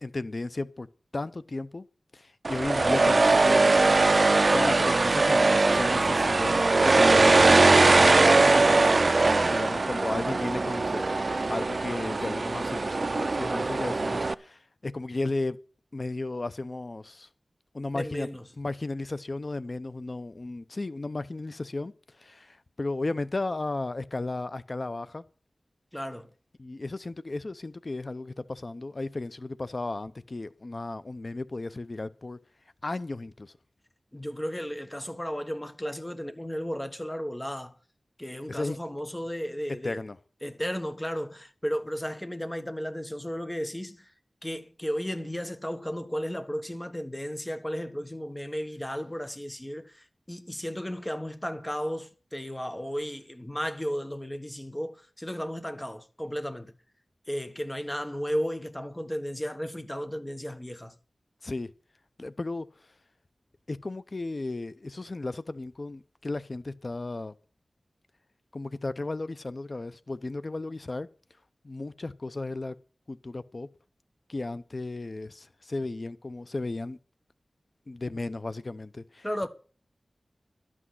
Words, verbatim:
en tendencia por tanto tiempo y hoy en día cuando alguien viene con algo que hacemos, es como que ya le medio hacemos una margina, marginalización o de menos, una, un, sí, una marginalización, pero obviamente a, a, escala, a escala baja. Claro. Y eso siento, que, eso siento que es algo que está pasando, a diferencia de lo que pasaba antes, que una, un meme podía ser viral por años incluso. Yo creo que el, el caso paraguayo más clásico que tenemos es el borracho de la arbolada, que es un Ese caso es famoso de, de... Eterno. De, eterno, claro. Pero, pero ¿sabes qué me llama ahí también la atención sobre lo que decís? Que, que hoy en día se está buscando cuál es la próxima tendencia, cuál es el próximo meme viral, por así decir, y, y siento que nos quedamos estancados, te digo, a hoy, mayo del dos mil veinticinco, siento que estamos estancados completamente, eh, que no hay nada nuevo y que estamos con tendencias, refritando tendencias viejas. Sí, pero es como que eso se enlaza también con que la gente está, como que está revalorizando otra vez, volviendo a revalorizar muchas cosas de la cultura pop que antes se veían como se veían de menos, básicamente. Claro.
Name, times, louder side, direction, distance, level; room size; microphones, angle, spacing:
voice 1, 0.0-0.9 1.1-1.8 2.1-3.7 4.5-6.5 6.8-9.0 9.4-11.0 11.5-15.6 15.9-17.3 17.7-18.3 18.6-21.9 22.2-25.2 26.6-32.4 32.8-33.5 38.5-38.8 39.8-40.2 61.4-61.7 62.2-62.7 63.7-67.3 68.5-71.1 71.6-72.7 73.1-73.7 74.3-77.0 77.9-79.3, left 2 dB, 45° left, 0.7 m, -34 dB
sound 1, 2.4-14.3, right 3 dB, 50° right, 0.5 m, -21 dB
voice 2, 17.9-18.5 25.9-26.3 34.1-37.8 38.2-40.0 40.4-44.1 44.4-56.7 57.3-60.9 79.2-79.5, equal, 15° left, 1.4 m, -34 dB
12.0 x 6.3 x 9.4 m
wide cardioid pair, 75°, 0 cm